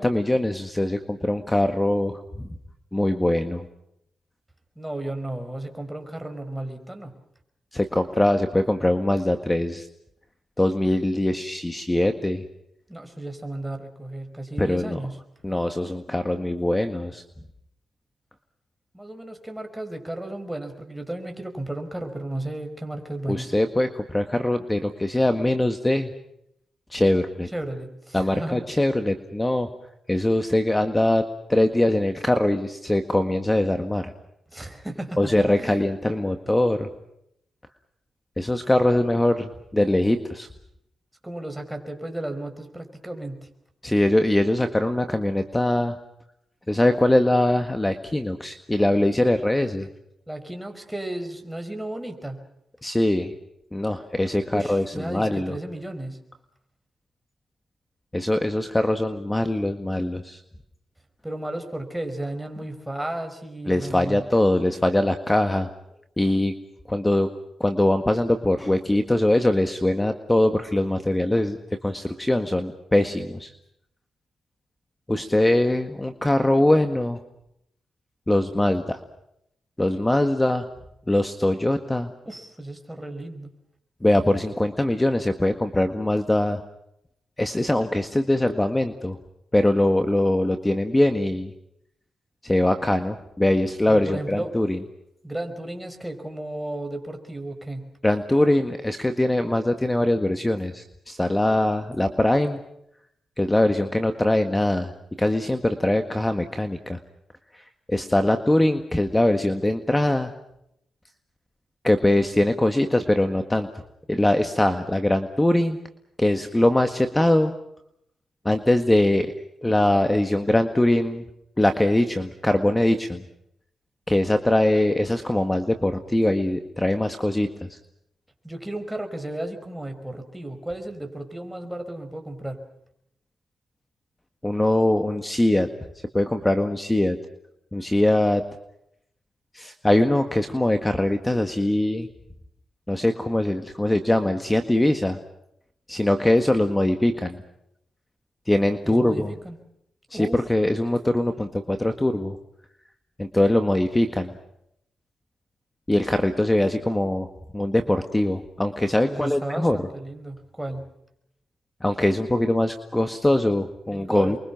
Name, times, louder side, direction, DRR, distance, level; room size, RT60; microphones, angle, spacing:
voice 1, 0.0-2.5 2.9-3.7 7.7-9.9 10.6-12.4 14.6-15.0 15.4-17.2 23.3-26.1 26.9-27.5 28.1-29.7 30.1-31.2 31.5-34.1 35.2-36.9 38.4-40.5 43.8-46.0 46.7-49.9 52.8-53.3 53.7-55.6 58.1-60.4 63.7-65.7 66.2-66.5 66.9-67.3 67.6-71.6 71.8-73.5 75.1-77.2 78.3-79.0 79.8-80.7 81.1-82.1 84.0-86.6 87.4-89.2 89.5-91.5 92.4-94.8 98.0-102.6 103.4-104.9 105.2-107.0 107.5-110.3 111.8-113.7 114.1-115.8 116.2-117.5 118.5-119.3 119.6-121.2 121.6-123.2 124.1-127.8 134.4-135.7 136.1-137.2 137.7-138.4 139.5-142.1 142.9-145.2 145.9-147.4 148.5-149.3 150.1-152.4 153.2-154.3 155.9-157.3 157.5-159.8 161.8-164.4, left 1 dB, 15° left, 7 dB, 1.7 m, -22 dB
voice 2, 4.8-7.1 12.9-15.2 18.9-23.4 27.5-28.6 34.5-35.8 41.2-43.5 50.3-52.5 54.5-56.2 61.2-64.2 82.3-83.5 93.9-94.5 95.2-97.9 128.4-132.6 148.9-149.6 150.1-150.4 159.1-160.9 163.9-164.4, right 1 dB, 5° right, 5 dB, 5.2 m, -34 dB
29.0 x 23.5 x 6.0 m, 0.77 s
cardioid pair, 85°, 0 cm